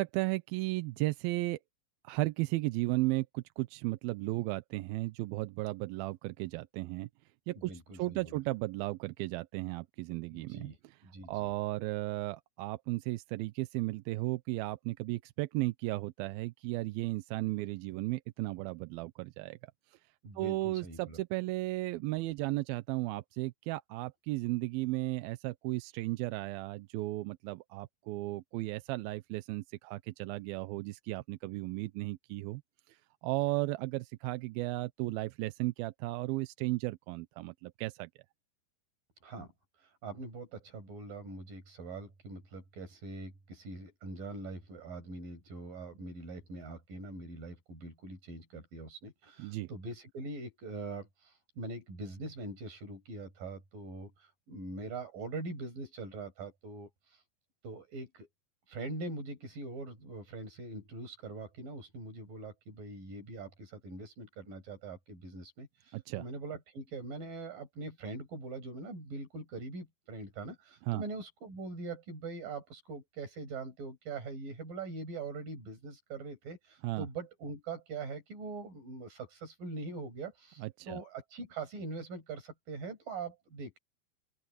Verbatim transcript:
लगता है कि जैसे हर किसी के जीवन में कुछ-कुछ मतलब लोग आते हैं जो बहुत बड़ा बदलाव करके जाते हैं या कुछ बिल्कुल सही बोल रहे छोटा-छोटा हैं। बदलाव करके जाते हैं आपकी ज़िंदगी में। जी, जी, जी। और अ, आप उनसे इस तरीके से मिलते हो कि आपने कभी एक्सपेक्ट नहीं किया होता है कि यार ये इंसान मेरे जीवन में इतना बड़ा बदलाव कर जाएगा। बिल्कुल तो सही बोला। सबसे पहले मैं ये जानना चाहता हूँ आपसे, क्या आपकी ज़िंदगी में ऐसा कोई स्ट्रेंजर आया जो मतलब आपको कोई ऐसा लाइफ लेसन सिखा के चला गया हो जिसकी आपने कभी उम्मीद नहीं की हो? और अगर सिखा के गया तो लाइफ लेसन क्या था और वो स्ट्रेंजर कौन था? मतलब कैसा गया? हाँ, आपने बहुत अच्छा बोला मुझे एक सवाल कि मतलब कैसे किसी अनजान लाइफ आदमी ने जो अ, मेरी लाइफ में आके ना मेरी लाइफ को बिल्कुल ही चेंज कर दिया उसने। जी। तो बेसिकली एक अ, मैंने एक बिज़नेस वेंचर शुरू किया था, तो मेरा ऑलरेडी बिज़नेस चल रहा था, तो तो एक फ्रेंड ने मुझे किसी और अ, फ्रेंड से इंट्रोड्यूस करवा के ना उसने मुझे बोला कि भाई ये भी आपके साथ इन्वेस्टमेंट करना चाहता है आपके बिज़नेस में। तो अच्छा। मैंने बोला ठीक है। मैंने अपने फ्रेंड को बोला जो मेरा बिल्कुल करीबी फ्रेंड था ना, तो हाँ। मैंने उसको बोल दिया कि भाई आप उसको कैसे जानते हो? क्या है? ये है। बोला ये भी ऑलरेडी बिज़नेस कर रहे थे, तो हाँ। बट उनका क्या है कि वो उम, सक्सेसफुल नहीं हो गया। अच्छा। तो अच्छी खासी इन्वेस्टमेंट कर सकते हैं, तो आप देख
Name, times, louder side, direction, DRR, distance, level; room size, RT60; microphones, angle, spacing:
voice 1, 0.0-1.6 2.0-7.1 7.5-11.0 11.3-19.6 20.4-32.6 33.2-38.1 49.4-49.7 65.9-66.2 70.9-71.0 76.8-77.1 80.6-81.0, right 20 dB, 80° right, 2.4 m, -35 dB
voice 2, 7.5-8.4 10.3-10.8 11.0-11.5 20.2-21.2 39.2-39.5 40.0-51.1 51.6-54.1 54.5-56.9 57.6-58.3 58.7-83.8, right 3 dB, 60° right, 8.0 m, -43 dB
open air
omnidirectional pair, 4.5 m